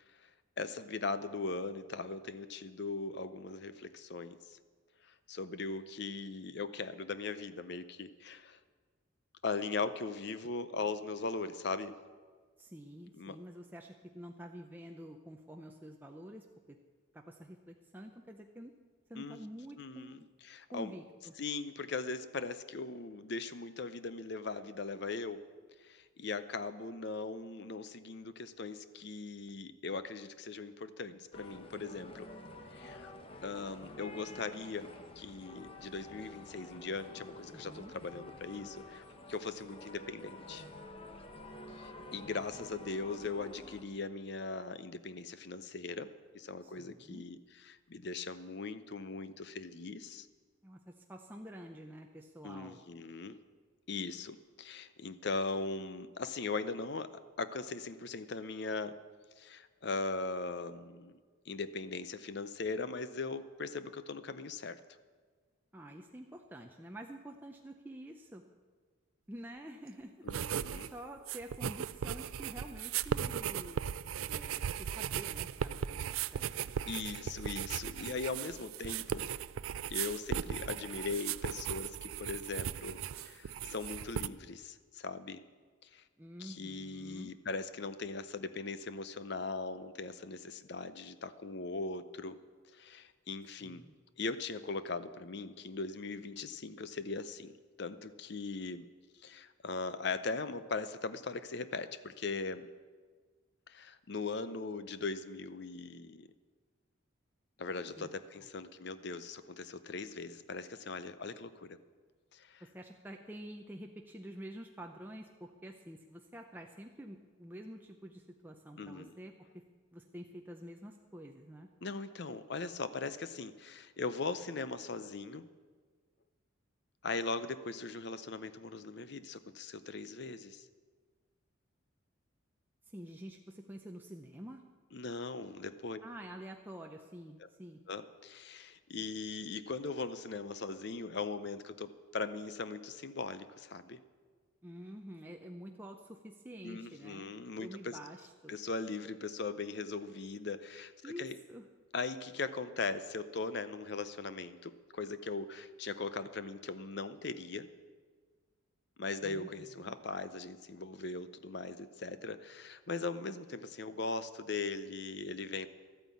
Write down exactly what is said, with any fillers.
Essa virada do ano e tal, eu tenho tido algumas reflexões sobre o que eu quero da minha vida, meio que alinhar o que eu vivo aos meus valores, sabe? Sim, Ma sim, mas você acha que não está vivendo conforme aos seus valores, porque está com essa reflexão, então quer dizer que você não está muito con Uhum. Al convicto. sim, porque às vezes parece que eu deixo muito a vida me levar, a vida leva eu, e acabo não não seguindo questões que eu acredito que sejam importantes pra mim. Por exemplo, hã, eu gostaria que de dois mil e vinte e seis em diante, é uma coisa que eu já tô Uhum. trabalhando pra isso, que eu fosse muito independente. E graças a Deus eu adquiri a minha independência financeira, isso é uma coisa Sim. que me deixa muito, muito feliz. É uma satisfação grande, né, pessoal. Uhum. Isso. Então, assim, eu ainda não a alcancei cem por cento a minha, hã, independência financeira, mas eu percebo que eu tô no caminho certo. Ah, isso é importante, né, mais importante do que isso, né, é Uhum. só ter a convicção de que realmente, eh, você saber, né, que tá no caminho certo. Isso, isso. E aí, ao mesmo tempo, eu sempre admirei pessoas que, por exemplo, são muito livres, sabe? Uhum. Que parece que não tem essa dependência emocional, não tem essa necessidade de estar com o outro, enfim. Sim. E eu tinha colocado pra mim que em dois mil e vinte e cinco eu seria assim, tanto que, hã, é até uma parece até uma história que se repete, porque no ano de dois mil e na verdade eu tô até Isso. pensando que, meu Deus, isso aconteceu três vezes, parece que assim, olha olha que loucura. Você acha que tá tem tem repetido os mesmos padrões? Porque, assim, se você atrai sempre o mesmo tipo de situação pra Uhum. você, é porque você tem feito as mesmas coisas, né? Não, então, olha só, parece que assim, eu vou ao cinema sozinho aí logo depois surge um relacionamento amoroso na minha vida, isso aconteceu três vezes. Sim, de gente que você conheceu no cinema? Não, depois. Ah, é aleatório, sim, sim. Aham. E e quando eu vou no cinema sozinho, é um momento que eu tô pra mim isso é muito simbólico, sabe? Uhum. É é muito autossuficiente, né, Uhum. eu Muito me pesso basto. pessoa livre, pessoa bem resolvida. Só que aí Isso. aí que que acontece, eu tô, né, num relacionamento, coisa que eu tinha colocado pra mim que eu não teria mas daí eu conheci um Uhum. rapaz, a gente se envolveu, tudo mais, etcétera. Mas ao mesmo tempo, assim, eu gosto dele, ele vem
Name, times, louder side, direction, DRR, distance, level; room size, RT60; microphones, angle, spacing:
voice 1, 0.6-4.6 5.0-8.6 9.4-11.9 13.1-13.4 19.2-19.4 19.8-20.9 21.4-25.4 25.8-32.3 32.7-33.1 33.4-40.6 41.8-50.3 52.4-53.4 53.9-59.0 59.4-61.2 61.5-64.8 70.2-70.9 76.9-79.3 79.9-85.4 85.8-86.0 86.4-92.4 92.7-93.8 94.2-98.9 99.2-102.7 103.7-106.3 107.6-111.8 112.3-112.6 118.8-119.1 121.8-125.5 127.0-130.7 134.9-136.0 137.4-137.5 137.9-144.0 146.6-148.0 148.5-151.4 151.9-157.7 159.0-165.7, left 4 dB, 55° left, 13 dB, 0.6 m, -39 dB
voice 2, 12.6-16.8 17.1-18.7 19.1-20.3 20.7-21.3 37.5-37.9 46.6-47.2 50.6-52.8 65.7-68.4 69.3-70.1 70.7-73.9 74.3-76.7 86.2-87.3 93.6-93.9 108.0-108.1 108.3-108.4 112.6-119.6 119.9-121.7 132.9-134.6 136.0-137.8 144.6-147.3 147.6-148.6 151.0-151.7 159.2-159.9, right 1 dB, 10° right, 2 dB, 0.6 m, -49 dB
sound 1, 31.3-43.8, left 1 dB, 25° left, 0.9 m, -50 dB
sound 2, 70.3-70.9 71.2-84.3, right 9 dB, 85° right, 0.4 m, -37 dB
13.0 x 9.2 x 8.4 m, 1.5 s
head